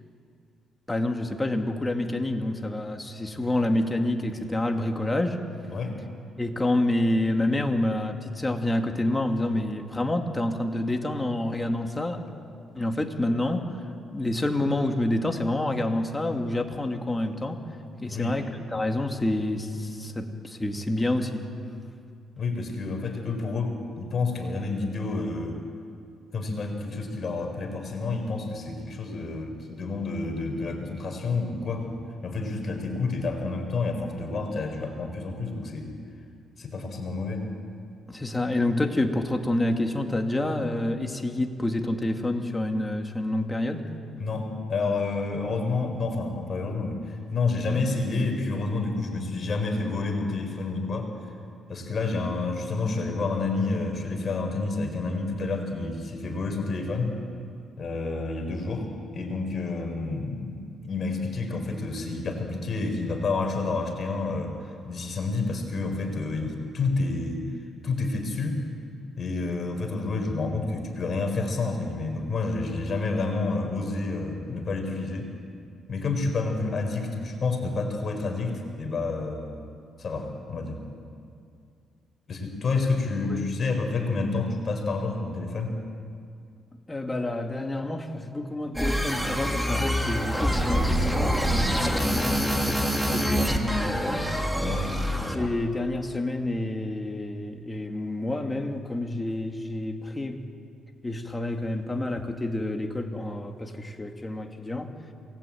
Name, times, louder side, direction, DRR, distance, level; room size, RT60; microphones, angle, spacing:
voice 1, 0.9-5.4 6.4-12.2 12.7-13.8 14.1-17.6 18.0-21.5 38.1-43.9 83.2-83.5 86.9-92.8 93.1-94.3 95.3-100.4 101.0-104.9, left 1 dB, 15° left, 4 dB, 2.6 m, -28 dB
voice 2, 22.4-25.6 26.3-31.9 32.2-35.9 36.6-37.5 44.2-51.1 51.7-57.2 57.8-58.9 59.1-64.5 64.8-67.5 67.8-68.6 69.2-75.3 75.9-79.6 80.0-80.8 82.3-85.8 94.6-94.9, left 3 dB, 45° left, 4 dB, 4.8 m, -29 dB
sound 1, 88.7-95.5, equal, 5° right, 3.0 m, -25 dB
28.0 x 19.5 x 8.9 m, 2.4 s
cardioid pair, 90°, 0 cm